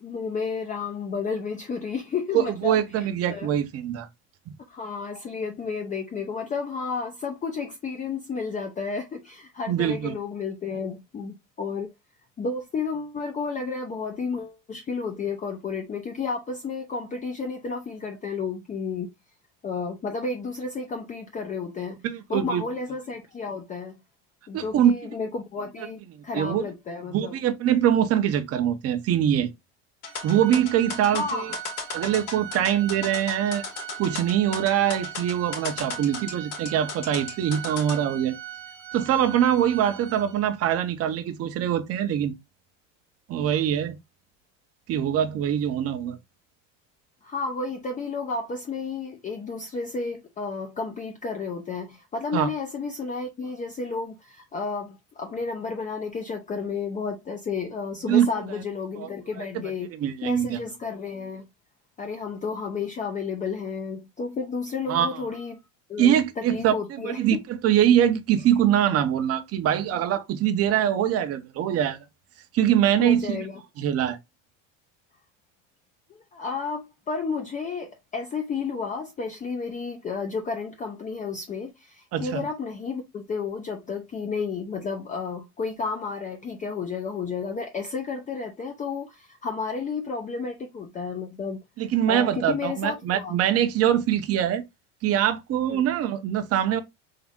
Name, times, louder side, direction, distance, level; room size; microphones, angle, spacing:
voice 1, 0.0-3.5 4.7-11.9 12.4-19.1 19.6-22.0 22.3-23.9 24.5-27.4 31.0-31.6 47.2-59.9 60.2-61.5 62.0-65.6 65.9-67.4 73.0-73.6 76.1-91.6 92.1-93.4 95.7-95.9, left 4 dB, 20° left, 0.5 m, -32 dB
voice 2, 2.3-4.1 9.7-10.2 22.0-22.6 24.5-24.9 25.8-25.9 26.2-26.6 27.1-29.5 30.2-31.5 31.9-33.6 34.0-38.4 38.9-42.3 43.3-44.0 44.9-46.2 52.3-52.5 58.1-58.3 59.0-59.1 59.4-59.5 59.9-60.6 64.9-65.2 66.0-72.0 72.5-73.5 73.8-74.2 82.1-82.4 91.8-94.6 95.0-96.8, right 10 dB, 40° right, 0.8 m, -23 dB
sound 1, 30.0-38.0, left 5 dB, 90° left, 2.0 m, -35 dB
Organ, 30.1-40.7, right 12 dB, 80° right, 1.0 m, -40 dB
3.7 x 2.6 x 3.5 m
supercardioid pair, 115°, 37 cm